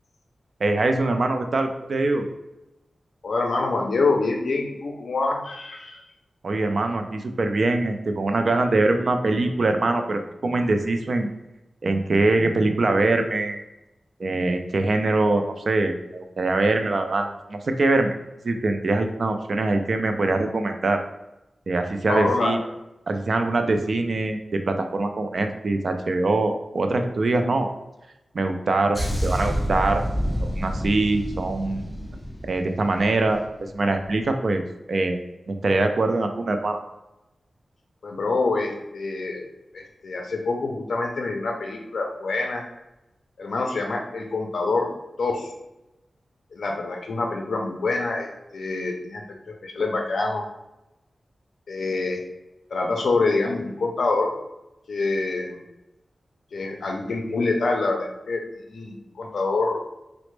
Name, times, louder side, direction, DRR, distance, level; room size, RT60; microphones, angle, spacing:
voice 1, 0.6-2.3 6.4-11.3 11.8-13.6 14.2-18.1 18.4-21.0 21.7-22.6 23.1-27.7 28.3-30.0 30.4-31.9 32.4-33.4 33.7-34.6 34.9-35.2 35.5-36.8, right 2 dB, 55° right, 6 dB, 0.3 m, -23 dB
voice 2, 3.2-6.1 22.1-22.5 38.0-39.5 39.7-42.6 43.4-44.9 45.2-45.5 46.5-49.2 49.6-50.4 51.7-52.2 52.7-54.3 54.9-55.6 56.5-58.4 58.7-59.8, left 3 dB, 80° left, 2 dB, 0.4 m, -26 dB
sound 1, 28.9-33.5 33.8-34.1, equal, 5° left, 0.6 m, -28 dB
4.1 x 2.0 x 3.1 m, 0.95 s
wide cardioid pair, 120°, 0 cm